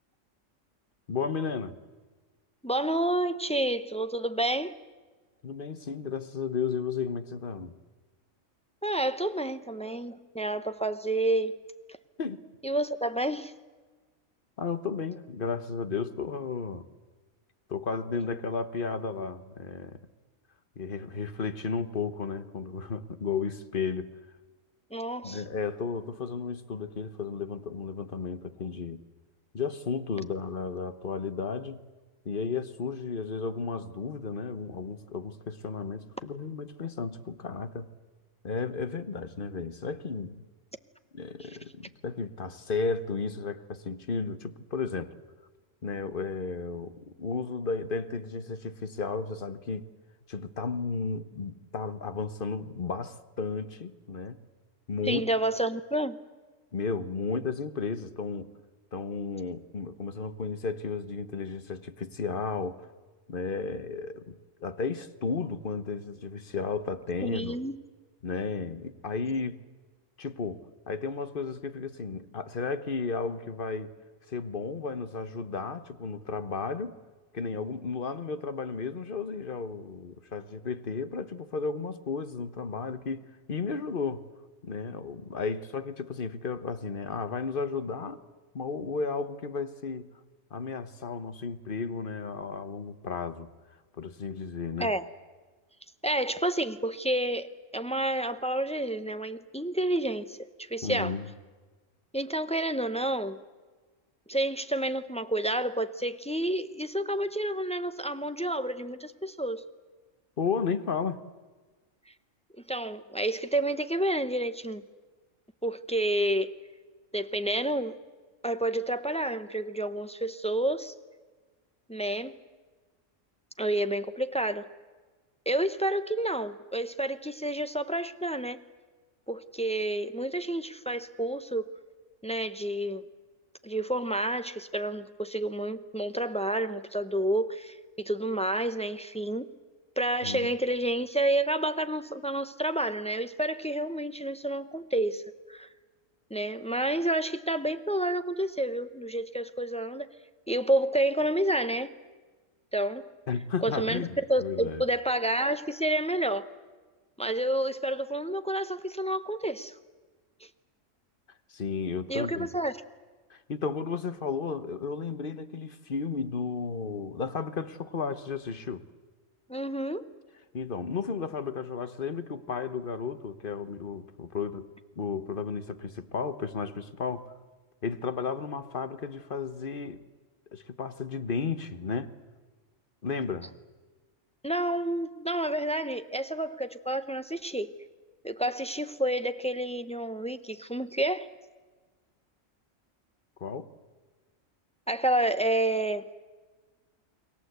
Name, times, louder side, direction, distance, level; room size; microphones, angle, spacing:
voice 1, 1.1-1.8 5.4-7.8 12.2-12.4 14.6-16.9 17.7-20.0 20.8-24.1 25.2-29.0 29.5-31.8 32.2-37.9 38.4-40.4 41.1-45.1 45.8-49.9 50.3-54.4 54.9-55.2 56.7-58.5 58.9-62.8 63.3-67.6 68.2-69.6 70.2-70.6 70.9-73.9 74.3-77.0 77.3-84.2 84.6-88.2 88.5-90.1 90.5-93.5 94.0-94.9 100.8-101.3 110.4-111.2 140.2-140.5 153.3-154.8 161.5-162.5 163.3-168.8 170.5-174.7 175.0-177.3 177.8-180.0 180.5-182.1 183.0-183.5 193.4-193.7, left 5 dB, 45° left, 1.2 m, -33 dB
voice 2, 2.6-4.7 8.8-11.6 12.6-13.5 24.9-25.4 55.1-56.2 67.2-67.7 94.8-95.1 96.0-101.2 102.1-103.4 104.3-109.7 112.7-114.8 115.6-116.5 117.1-118.0 118.4-120.9 121.9-122.3 123.6-124.6 125.5-128.6 129.3-131.7 132.2-133.1 133.6-139.5 140.0-145.2 145.5-145.7 146.3-150.1 150.5-151.9 152.7-153.1 153.6-154.0 154.3-156.5 157.2-159.7 162.1-162.7 169.5-170.1 184.4-187.7 188.2-191.3 194.9-196.1, right 1 dB, 5° left, 0.6 m, -29 dB
29.5 x 22.0 x 8.1 m
omnidirectional pair, 1.4 m